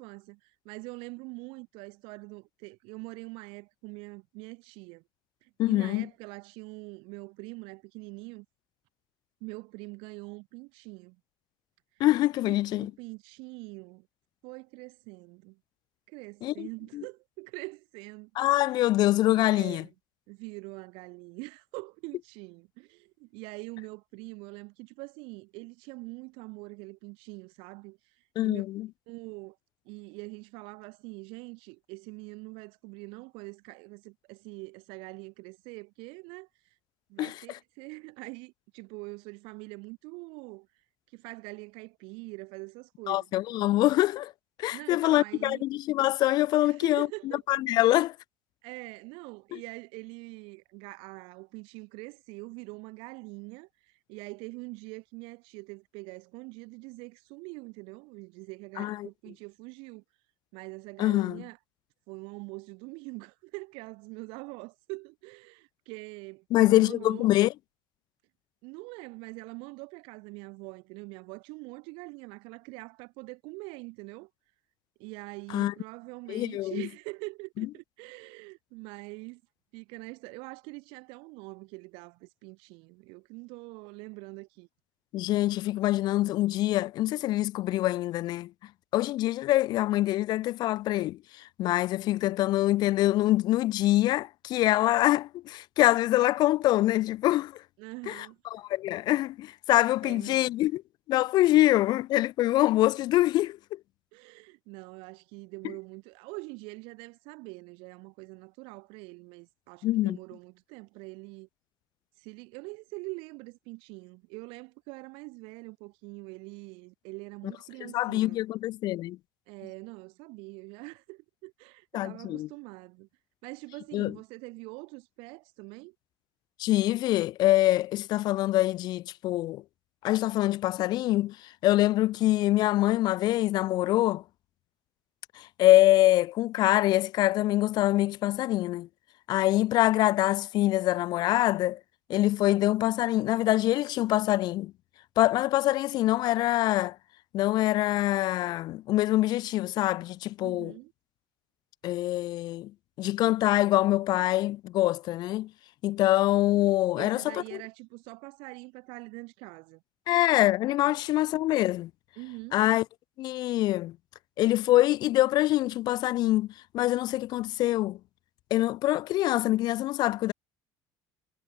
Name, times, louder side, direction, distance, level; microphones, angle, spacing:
voice 1, 0.0-5.0 5.4-8.5 9.4-11.2 12.4-14.1 14.4-15.6 16.1-18.7 19.5-19.9 20.3-28.0 28.4-28.6 29.1-29.6 29.8-36.5 37.1-40.7 41.1-43.3 44.7-45.6 46.6-47.4 48.6-53.7 54.1-60.0 60.5-61.6 62.1-67.3 68.6-74.3 75.0-79.4 79.7-84.7 97.8-98.4 100.0-100.5 104.1-111.5 112.2-118.4 119.5-123.1 123.4-125.9 150.4-150.9 157.0-159.8 160.9-161.0 162.2-162.6, right 28 dB, 75° right, 7.9 m, -44 dB
voice 2, 5.6-6.1 12.0-12.9 16.4-16.7 16.9-17.0 18.4-19.8 28.4-28.9 37.2-37.3 43.1-44.3 44.6-47.1 47.5-48.1 49.5-49.6 58.8-59.1 61.0-61.4 66.5-67.5 75.5-75.7 76.3-76.8 77.6-77.7 85.1-88.5 88.9-91.2 91.6-97.5 98.1-98.3 98.5-100.8 101.1-103.8 109.8-110.2 117.8-119.2 121.9-122.5 123.9-124.1 126.6-129.6 130.0-131.4 131.6-134.2 135.4-138.9 139.3-141.8 142.1-144.7 145.2-147.0 147.3-150.7 151.8-152.7 153.0-155.5 155.8-157.4 160.1-161.9 162.5-162.8 163.2-163.9 164.4-166.5 166.7-168.0 168.5-170.3, left 16 dB, 50° left, 0.5 m, -25 dB
cardioid pair, 140°, 9 cm